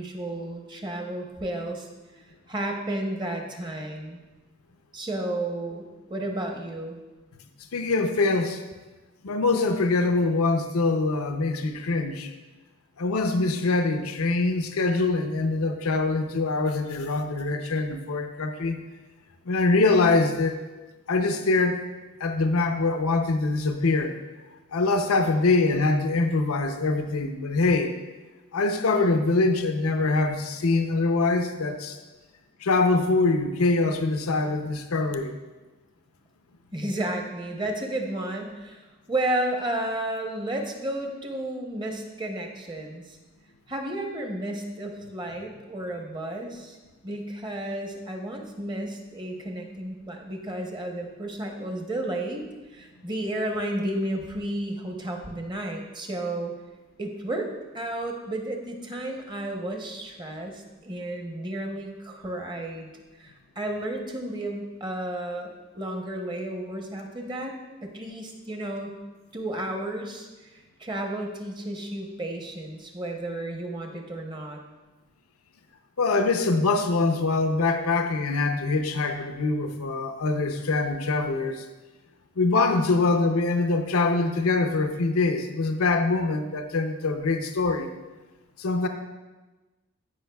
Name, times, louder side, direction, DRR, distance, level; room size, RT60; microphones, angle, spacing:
voice 1, 0.0-1.9 2.5-4.2 4.9-7.0 36.7-38.8 39.1-43.2 43.7-46.8 47.0-52.5 52.7-56.5 57.0-62.9 63.2-67.5 67.8-68.9 69.3-70.5 70.8-74.6, right 1 dB, 20° right, 2 dB, 0.8 m, -32 dB
voice 2, 7.7-8.6 9.2-12.3 13.0-18.8 19.5-20.6 21.1-21.9 22.2-24.1 24.7-27.9 28.5-32.0 32.6-35.3 76.0-81.6 82.4-87.9 88.6-88.9, left 3 dB, 85° left, 6 dB, 0.6 m, -24 dB
15.0 x 5.5 x 2.3 m, 1.2 s
head